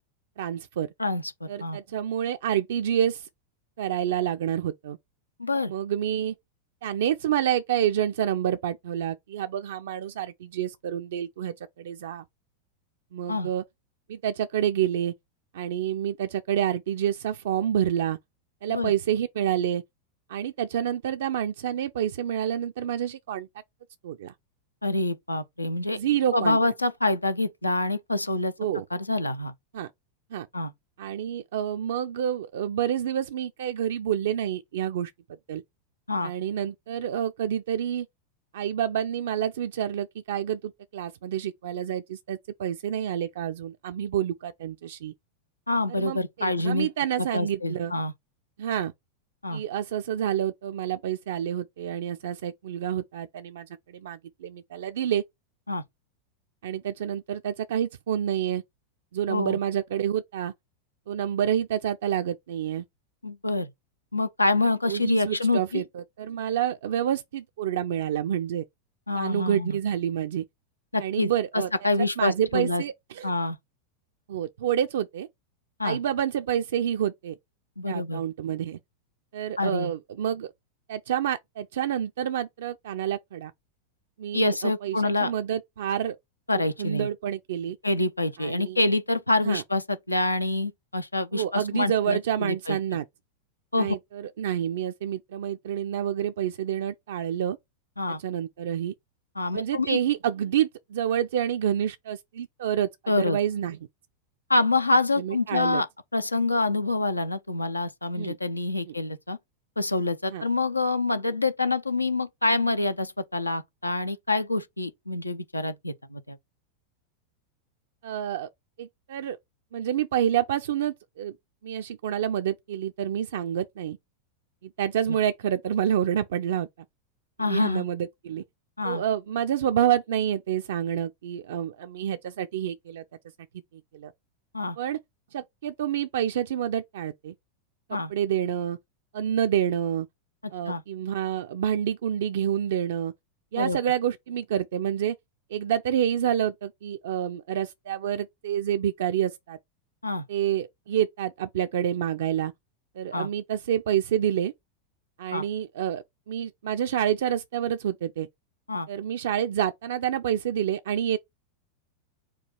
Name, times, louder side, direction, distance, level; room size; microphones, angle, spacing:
voice 1, 0.4-0.9 1.5-3.3 3.8-5.0 5.7-6.3 6.8-12.2 13.1-13.6 14.1-15.1 15.5-18.2 18.6-19.8 20.3-23.5 24.0-24.3 25.9-26.6 28.6-28.8 29.7-29.9 30.3-30.5 31.0-35.1 35.5-35.6 36.2-38.1 38.5-45.1 45.9-47.9 48.6-48.9 49.5-55.2 56.6-58.6 59.1-60.5 61.1-62.8 64.9-68.6 69.2-70.4 71.0-71.7 72.0-73.3 74.3-75.3 75.8-77.3 77.9-78.8 79.3-80.5 80.9-83.5 84.2-86.2 86.8-87.8 88.4-88.8 89.4-89.6 91.3-93.0 93.8-97.6 98.2-98.9 99.5-102.9 103.2-103.8 105.2-105.8 108.1-108.4 108.9-109.0 110.3-110.4 118.0-118.5 118.8-119.4 119.7-121.3 121.6-124.0 124.6-126.7 127.4-128.4 128.8-133.0 133.9-134.1 134.8-135.0 135.3-137.3 137.9-138.8 139.1-140.1 140.5-143.1 143.5-145.2 145.5-149.6 150.3-152.5 153.0-154.5 155.2-158.3 158.9-161.2, right 10 dB, 60° right, 0.4 m, -28 dB
voice 2, 1.0-1.8 5.4-5.7 13.3-13.5 18.7-18.9 24.8-26.0 26.3-28.5 28.9-29.5 30.5-30.7 36.1-36.3 45.7-46.9 47.2-48.1 49.4-49.6 55.7-55.8 59.3-59.6 63.2-63.7 64.1-65.8 69.1-69.8 70.9-72.8 73.2-73.6 75.8-76.0 77.8-78.2 79.6-79.9 84.3-85.3 86.5-87.1 87.8-92.8 93.7-94.0 98.0-98.2 99.4-100.0 103.1-103.4 104.5-105.9 106.1-109.4 109.8-116.4 127.4-127.9 128.8-129.0 134.5-134.8 137.9-138.1 140.7-140.8 143.6-143.8 150.0-150.2 153.1-153.3 155.3-155.5 158.7-158.9, left 2 dB, 85° left, 0.5 m, -26 dB
4.8 x 2.3 x 4.2 m
figure-of-eight pair, 90°, 0 cm